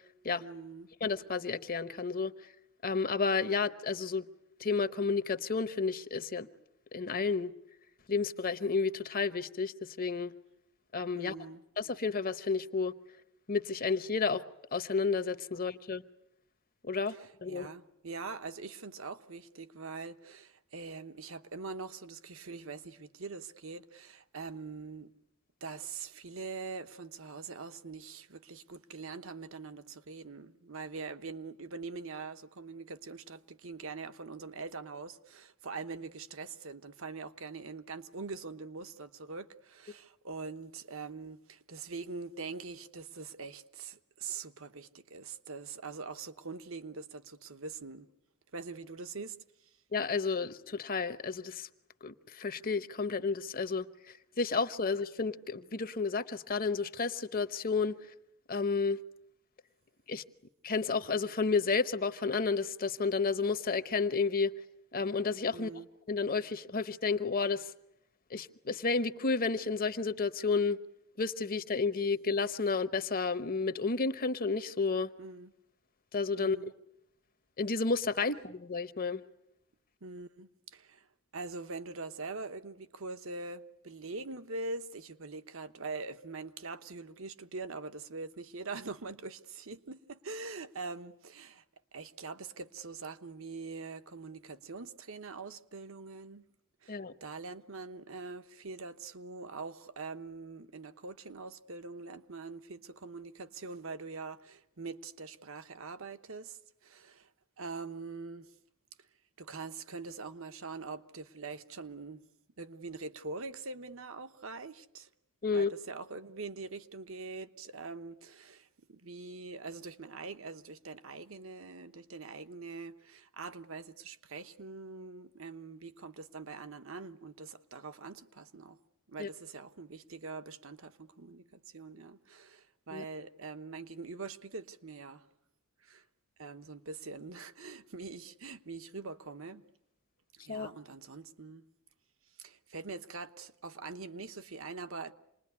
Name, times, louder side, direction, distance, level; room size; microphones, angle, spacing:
voice 1, 0.4-0.9 11.1-11.6 17.1-25.1 25.6-48.1 48.5-49.4 65.5-65.9 75.2-75.5 76.4-76.7 80.0-81.1 81.3-91.6 91.9-96.5 96.8-107.3 107.6-108.5 109.4-112.2 112.6-115.1 115.5-128.8 129.1-135.2 135.8-136.0 136.4-139.6 140.3-141.7 142.4-145.1, right 4 dB, 65° right, 1.1 m, -43 dB
voice 2, 1.0-2.3 2.8-4.3 4.6-6.5 6.9-7.5 8.1-10.3 10.9-11.3 11.8-12.9 13.5-14.4 14.7-16.0 16.9-17.2 17.4-17.7 49.9-51.7 52.0-53.9 54.4-58.0 58.5-59.0 60.1-60.2 60.6-64.5 64.9-65.7 66.1-67.7 68.3-70.8 71.2-75.1 76.1-76.6 77.6-79.2 96.9-97.1 115.4-115.7 129.2-129.3 132.9-133.0 140.5-140.7, left 4 dB, 40° left, 0.9 m, -31 dB
27.5 x 20.5 x 9.6 m
head